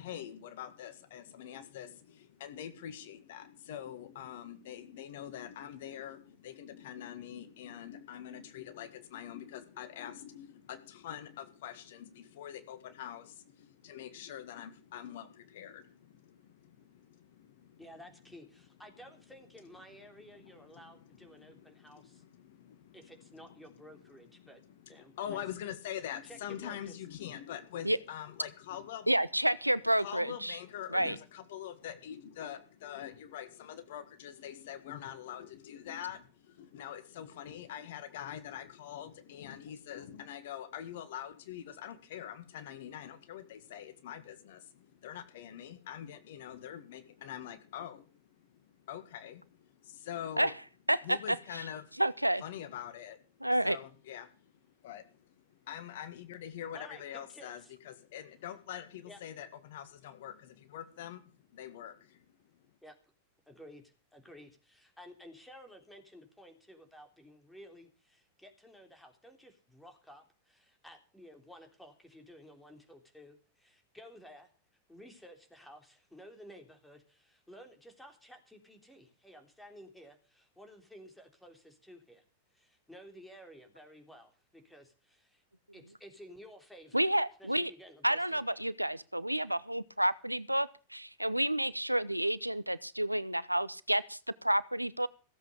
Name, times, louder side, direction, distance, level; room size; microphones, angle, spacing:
voice 1, 0.0-17.8 20.2-23.3 23.6-23.7 24.6-29.1 30.0-50.5 51.0-52.0 52.4-53.3 53.6-54.5 54.8-62.5, left 10 dB, 55° left, 1.8 m, -45 dB
voice 2, 17.8-22.2 22.9-24.6 24.9-25.4 26.2-27.0 56.7-57.7 59.0-59.2 62.8-63.0 63.5-74.5 74.9-82.2 82.5-85.4 85.7-87.1 87.4-88.4, equal, 5° left, 3.6 m, -54 dB
voice 3, 29.1-30.6 30.9-31.2 50.4-50.5 50.9-51.6 52.0-52.4 53.4-53.8 86.9-87.7 88.0-95.1, right 1 dB, 85° right, 0.6 m, -30 dB
16.0 x 8.0 x 6.7 m
figure-of-eight pair, 90°, 0 cm